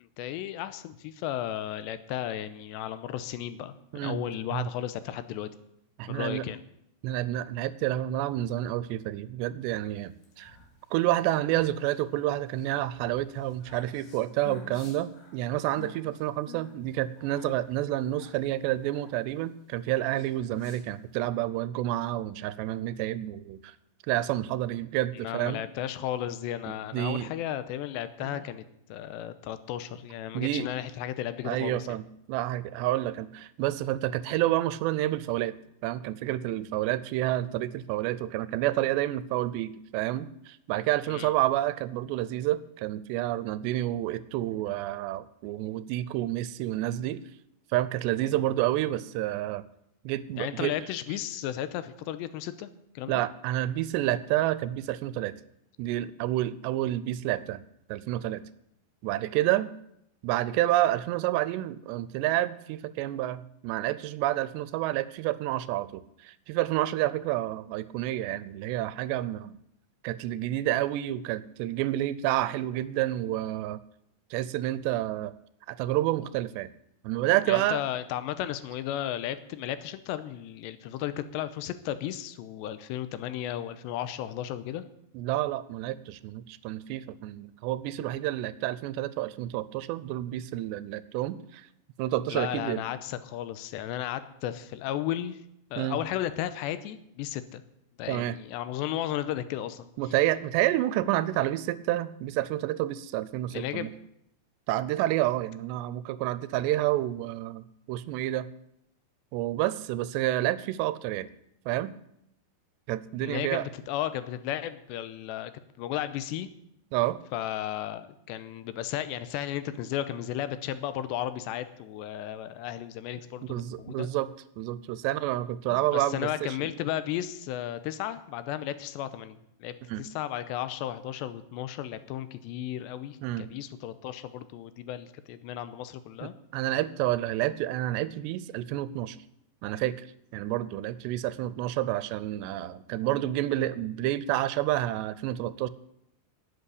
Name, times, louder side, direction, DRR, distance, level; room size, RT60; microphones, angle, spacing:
voice 1, 0.0-3.7 4.0-5.5 6.1-6.6 25.2-28.6 28.9-32.0 41.1-41.3 50.4-52.7 53.0-53.2 77.5-84.8 92.3-95.4 95.7-97.6 98.0-99.9 103.5-103.9 113.2-115.5 115.8-116.5 117.3-124.1 125.7-136.3, left 12 dB, 85° left, 12 dB, 3.0 m, -34 dB
voice 2, 6.0-6.5 7.0-10.6 10.9-23.7 24.1-25.6 26.9-27.3 28.3-28.4 30.3-30.7 31.4-32.0 32.3-35.5 35.8-47.2 47.7-49.6 50.0-50.7 53.1-55.4 55.8-57.6 57.9-58.4 59.0-59.7 60.2-69.6 70.0-73.8 74.3-75.3 75.7-76.7 77.0-77.8 85.1-91.7 92.0-92.8 95.8-96.0 98.1-98.4 100.0-103.9 104.7-108.5 109.3-111.3 111.7-111.9 112.9-113.6 116.9-117.2 123.5-124.3 124.6-126.6 129.9-130.0 133.2-133.5 136.2-139.2 139.6-140.1 140.3-145.7, right 14 dB, 85° right, 16 dB, 2.8 m, -29 dB
respiracion acelerada, 10.1-21.3, left 6 dB, 70° left, 4.2 m, -51 dB
12.0 x 8.1 x 9.9 m, 0.78 s
omnidirectional pair, 4.9 m